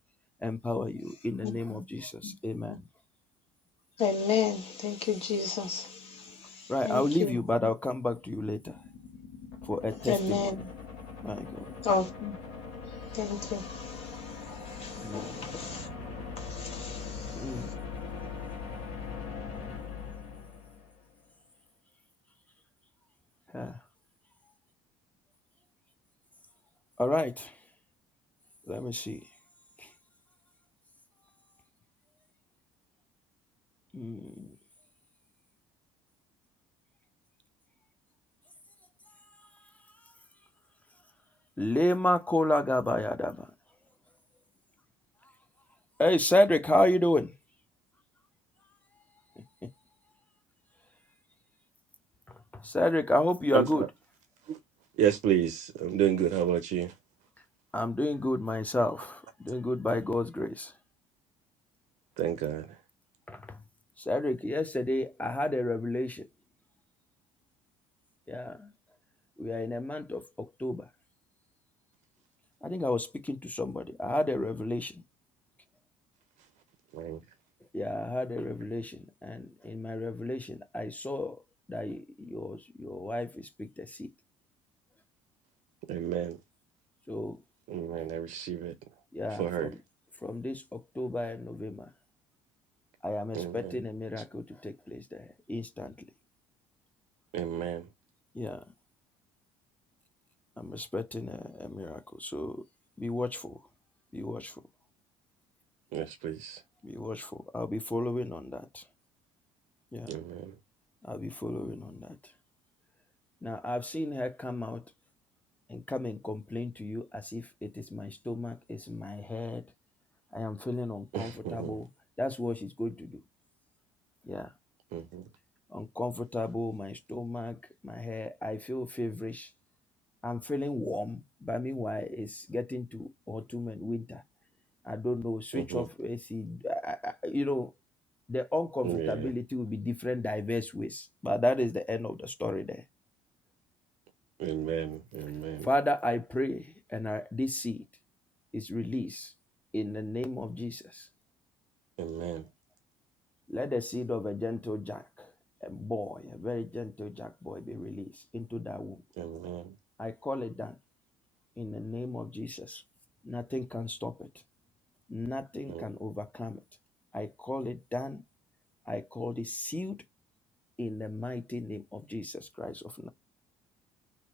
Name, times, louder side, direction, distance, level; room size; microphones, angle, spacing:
voice 1, 0.4-2.8 6.7-8.8 9.6-10.4 11.2-11.7 15.0-15.3 17.3-17.7 23.5-23.8 27.0-27.6 28.7-29.3 29.8-29.9 33.9-34.6 41.6-43.5 46.0-47.3 52.3-53.8 57.7-60.7 63.3-63.6 64.0-66.3 68.3-68.7 69.4-70.9 72.6-75.0 77.7-81.4 81.7-84.1 87.1-87.4 89.1-89.7 90.2-91.9 93.0-95.9 98.3-98.6 100.6-102.6 103.0-103.6 104.1-104.6 106.8-108.8 109.9-110.1 111.0-112.3 113.4-114.8 115.7-119.6 120.3-121.9 122.2-123.2 124.2-124.5 125.7-127.6 127.8-129.5 130.2-134.2 134.8-137.7 138.3-142.8 145.6-147.8 148.5-149.3 149.7-151.1 153.5-155.3 155.6-159.0 160.0-160.8 161.6-162.8 163.2-164.3 165.1-166.6 167.1-168.2 168.9-170.0 170.8-173.1, left 1 dB, 10° left, 0.5 m, -32 dB
voice 2, 1.4-1.9 2.2-2.3 2.6-2.8 4.0-7.4 10.0-10.7 11.8-12.4 13.0-15.9 16.4-17.7, left 6 dB, 40° left, 1.2 m, -33 dB
sound 1, 8.2-21.0, left 5 dB, 65° left, 1.1 m, -41 dB
voice 3, 53.5-53.9 54.5-54.6 55.0-56.9 62.2-62.8 76.9-77.2 85.9-86.4 87.7-88.7 89.4-89.7 93.3-93.8 97.3-97.9 105.9-106.6 110.1-110.6 121.1-121.8 124.9-125.2 135.5-135.9 138.8-139.3 144.4-145.7 152.0-152.5 159.2-159.7 165.6-165.9, right 10 dB, 55° right, 0.5 m, -31 dB
2.9 x 2.2 x 4.0 m
figure-of-eight pair, 55°, 15 cm